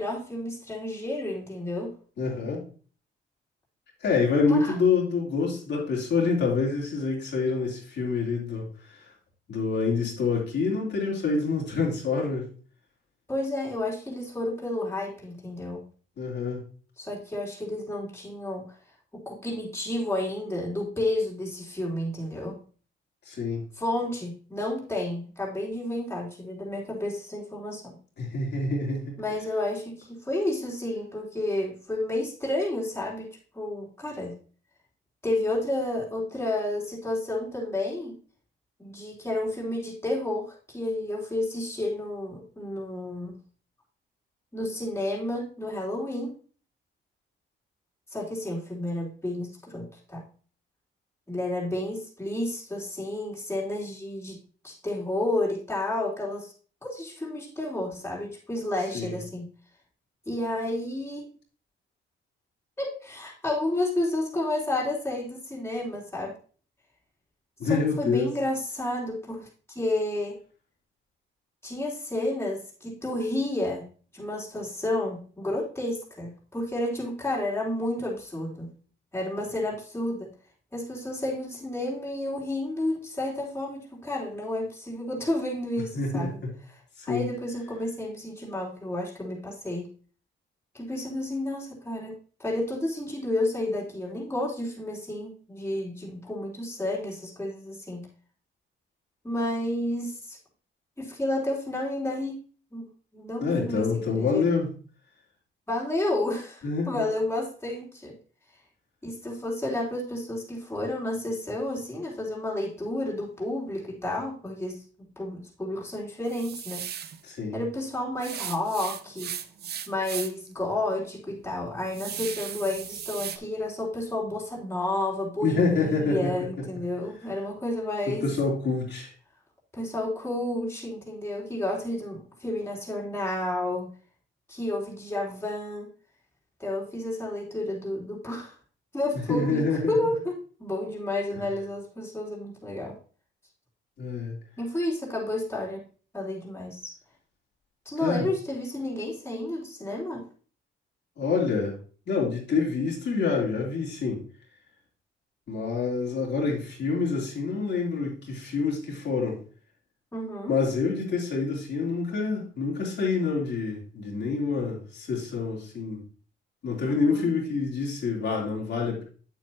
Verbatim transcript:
melhor filme estrangeiro, entendeu? Aham. É, e vai muito Ah, do, do gosto da pessoa ali. Talvez esses aí que saíram nesse filme ali do, do Ainda Estou Aqui não teriam saído no Transformers. pois é, eu acho que eles foram pelo hype, entendeu? Aham. Só que eu acho que eles não tinham o cognitivo ainda do peso desse filme, entendeu? Sim. Fonte, não tem. Acabei de inventar, tirei da minha cabeça essa informação. Mas eu acho que foi isso, assim, porque foi meio estranho, sabe? Tipo, cara, teve outra, outra situação também de que era um filme de terror que eu fui assistir no, no, no cinema no Halloween. Só que assim, o filme era bem escroto, tá? Ele era bem explícito, assim, cenas de, de, de terror e tal, aquelas coisas de filme de terror, sabe? Tipo slasher, Sim. assim. E aí, algumas pessoas começaram a sair do cinema, sabe? Só que Meu foi bem Deus. engraçado porque tinha cenas que tu ria de uma situação grotesca. Porque era tipo, cara, era muito absurdo. Era uma cena absurda. E as pessoas saíram do cinema e eu rindo de certa forma, tipo, cara, não é possível que eu tô vendo isso, sabe? Aí Sim. depois eu comecei a me sentir mal, que eu acho que eu me passei. Que pensando assim, nossa, cara, faria todo sentido eu sair daqui. Eu nem gosto de filme assim, de, de com muito sangue, essas coisas assim. Mas eu fiquei lá até o final e ainda ri. Não Ah, dormi então, assim então no dia. valeu. Valeu! Valeu bastante. E se tu fosse olhar para as pessoas que foram na sessão, assim, né, fazer uma leitura do público e tal, porque os pú- os públicos são diferentes, né? Era o Sim. pessoal mais rock, mais gótico e tal. Aí na sessão do Ainda Estou Aqui era só o pessoal bossa nova, boemia, entendeu? Era uma coisa O mais pessoal cult. pessoal cult, entendeu? Que gosta de um filme nacional, que ouve Djavan. Então eu fiz essa leitura do, do, pu- do público. Bom demais analisar as pessoas, é muito legal. É. E foi isso, acabou a história. Falei demais. Tu não lembra Cara, de ter visto ninguém saindo do cinema? olha, não, de ter visto já, já vi sim. Mas agora em filmes assim, não lembro que filmes que foram. Uhum. Mas eu de ter saído assim, eu nunca, nunca saí não de, de nenhuma sessão assim. Não teve nenhum Uhum. filme que disse, ah, não vale.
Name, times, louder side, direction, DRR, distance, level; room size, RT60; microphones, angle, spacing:
voice 1, 0.0-1.9 4.5-4.8 13.3-15.8 17.0-18.7 19.1-22.6 23.8-27.9 29.2-33.3 33.5-34.4 35.2-38.2 38.8-43.4 44.5-46.3 48.1-50.2 51.3-54.4 54.6-56.5 56.8-59.5 60.3-61.3 62.8-66.4 67.7-70.4 71.6-73.9 74.1-78.7 79.1-80.3 80.7-86.4 87.1-89.9 90.7-98.1 99.2-100.4 101.0-102.4 102.7-102.9 103.1-104.5 105.7-108.1 109.0-116.8 117.5-119.3 119.9-128.3 129.7-133.9 134.5-135.9 136.6-138.5 138.9-140.3 140.6-142.9 144.6-145.9 146.1-146.9 147.8-150.2 160.1-160.5 166.8-167.3, left 1 dB, 10° left, -4 dB, 3.3 m, -31 dB
voice 2, 2.2-2.6 4.0-9.1 9.5-12.4 16.2-16.6 23.2-23.6 28.2-29.2 58.9-59.1 67.6-68.3 85.9-86.3 87.0-87.3 103.4-104.7 106.6-107.0 117.2-117.6 125.4-126.3 128.1-129.1 139.3-140.1 144.0-144.3 148.0-148.2 151.2-151.8 152.1-154.2 155.5-159.4 160.5-166.0 166.6-169.0, left 4 dB, 60° left, -3 dB, 3.2 m, -27 dB
sound 1, 116.3-117.2 118.2-120.5 120.9-121.0 121.5-123.4, right 9 dB, 55° right, 0.7 m, -37 dB
8.2 x 7.8 x 2.9 m, 0.40 s
cardioid pair, 90°, 20 cm